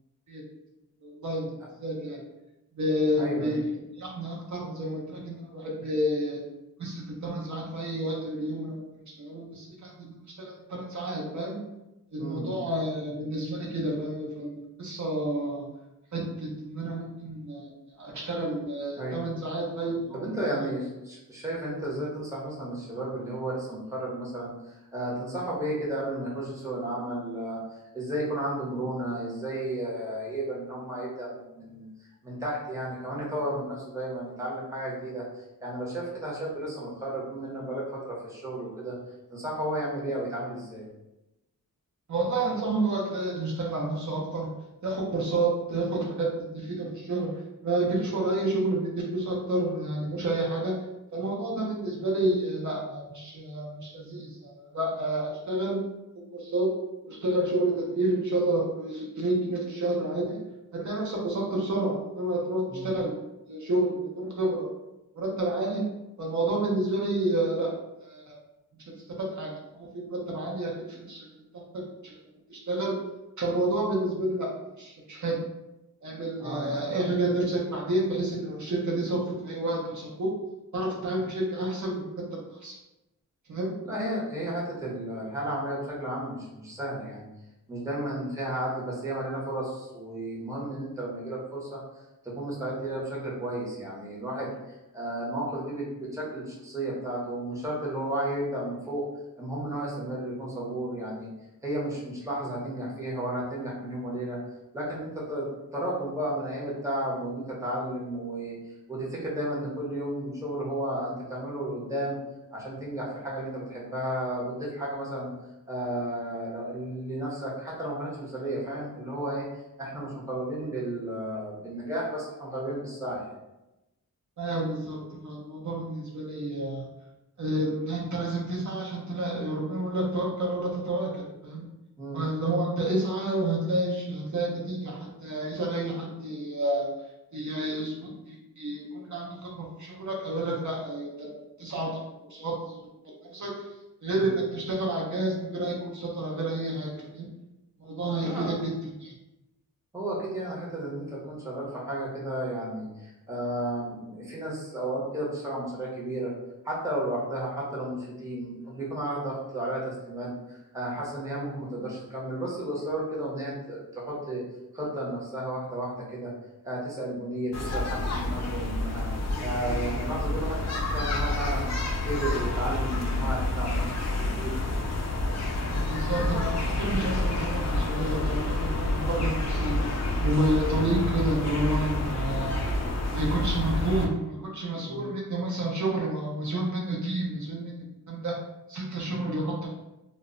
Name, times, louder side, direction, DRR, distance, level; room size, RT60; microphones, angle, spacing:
voice 1, 1.0-1.5 1.8-2.2 2.7-3.6 4.0-6.4 6.8-11.6 12.1-15.7 16.1-20.8 42.1-44.5 44.8-47.3 47.6-50.7 51.1-55.8 56.3-56.7 57.0-60.4 60.7-63.2 63.5-64.7 65.2-65.8 66.2-67.7 68.0-68.4 69.3-71.3 72.0-72.2 72.5-72.9 73.4-74.5 74.8-75.4 76.0-80.3 80.7-82.8 83.5-83.7 124.4-126.9 127.4-131.7 132.1-136.9 137.3-142.0 142.3-142.8 143.3-143.5 144.0-147.3 147.8-149.1 175.6-182.7 183.1-188.3 188.7-189.7, right 1 dB, 55° right, -3 dB, 0.6 m, -30 dB
voice 2, 3.2-3.6 12.2-12.6 19.0-19.2 20.1-27.6 27.9-31.9 32.2-38.9 39.3-40.8 62.7-62.9 76.4-77.1 81.0-81.1 83.8-87.2 87.7-91.8 92.2-94.5 94.9-99.0 99.4-101.3 101.6-104.4 104.7-108.5 108.9-112.2 112.5-115.3 115.7-123.3 132.0-132.2 144.2-144.3 148.3-148.7 149.9-156.3 156.6-164.4 164.7-166.3 166.6-169.1 169.4-171.7 172.0-174.7 184.9-185.0 189.1-189.2, right 1 dB, 10° right, -5 dB, 0.6 m, -33 dB
sound 1, 167.5-184.1, left 1 dB, 50° left, 0.4 m, -28 dB
2.0 x 2.0 x 3.6 m, 0.97 s
wide cardioid pair, 135°, 36 cm